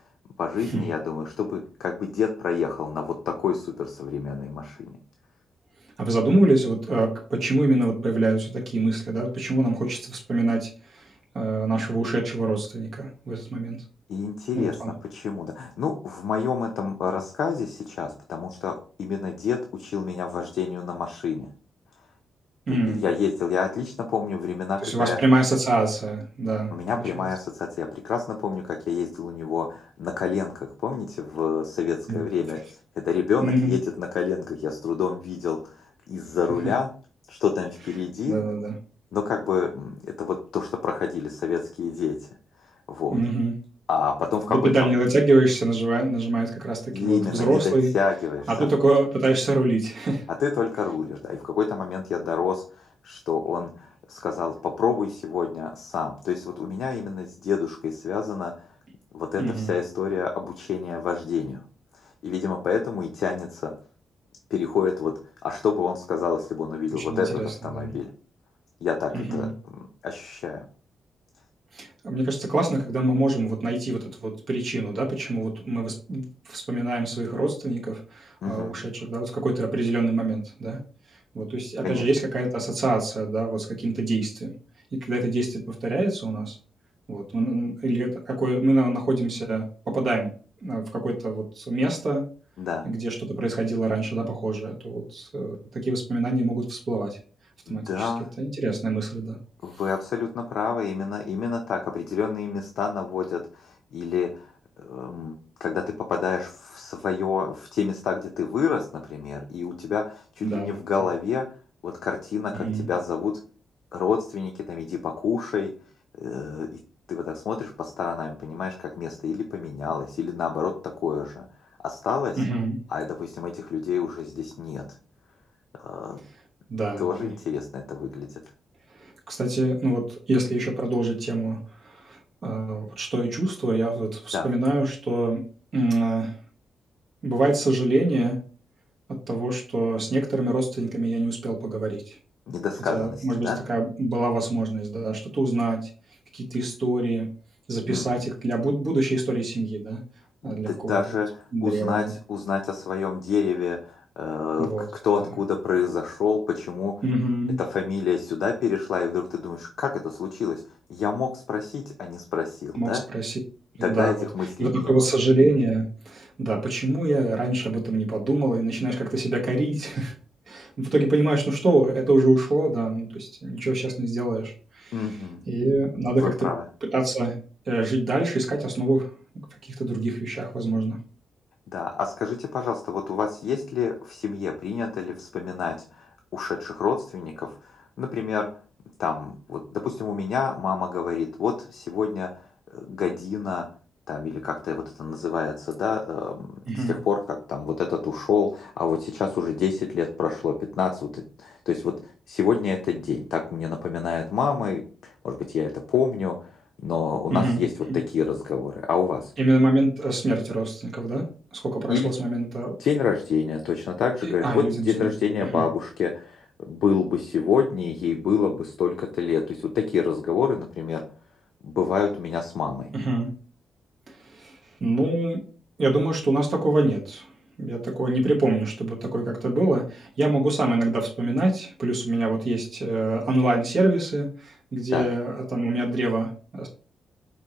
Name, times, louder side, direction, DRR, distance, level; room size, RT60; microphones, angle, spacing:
voice 1, 0.4-4.8 14.1-14.8 15.1-18.7 19.0-21.5 22.7-25.2 26.7-32.6 33.0-35.6 36.1-36.9 37.3-38.4 39.1-42.2 42.9-43.2 43.9-44.9 46.9-48.5 50.4-58.5 59.1-61.6 62.2-63.7 64.5-65.1 65.4-68.1 68.8-70.6 78.4-78.7 81.8-82.0 92.6-92.9 97.7-98.3 99.6-104.5 104.8-105.3 105.6-105.8 106.1-111.5 111.8-113.3 113.9-115.7 116.2-116.7 117.1-120.7 121.0-121.4 121.8-122.4 122.9-124.8 125.8-126.2 127.0-128.3 134.3-134.5 142.5-143.6 147.9-148.2 150.5-154.7 155.0-156.9 157.6-160.6 160.9-163.0 163.8-164.9 174.9-175.4 176.1-176.6 181.7-188.5 189.0-192.4 192.7-193.6 194.1-201.9 202.3-206.5 206.8-209.3 211.9-212.1 212.8-221.0 221.6-222.9 234.9-235.1, left 6 dB, 75° left, 3 dB, 0.5 m, -28 dB
voice 2, 6.0-11.1 11.3-13.8 14.5-14.9 22.7-23.0 24.8-27.0 32.1-32.2 33.4-33.7 38.3-38.7 43.1-43.5 44.5-47.9 48.5-50.2 59.4-59.7 66.9-67.9 69.1-69.5 71.7-80.8 81.3-84.5 84.9-86.6 87.1-90.3 90.6-92.2 92.8-97.2 97.7-98.1 98.4-99.4 110.4-110.7 112.5-112.9 122.4-122.8 126.7-127.3 129.0-135.5 135.7-136.4 137.2-138.4 139.3-142.2 142.9-145.9 146.3-147.3 147.7-150.0 150.4-151.2 151.5-152.1 154.6-154.9 155.2-155.3 157.0-157.6 162.8-163.4 163.8-164.2 164.6-170.1 170.5-175.1 175.5-176.5 176.8-177.4 177.6-179.1 179.3-181.0 196.7-197.0 207.3-207.6 207.9-208.0 209.4-211.2 211.5-212.8 214.2-215.1 215.4-215.6 222.9-223.3 224.1-225.4 225.8-227.3 227.6-236.7, right 2 dB, 45° right, -3 dB, 1.0 m, -25 dB
4.9 x 2.7 x 2.8 m, 0.39 s
wide cardioid pair, 150°, 0 cm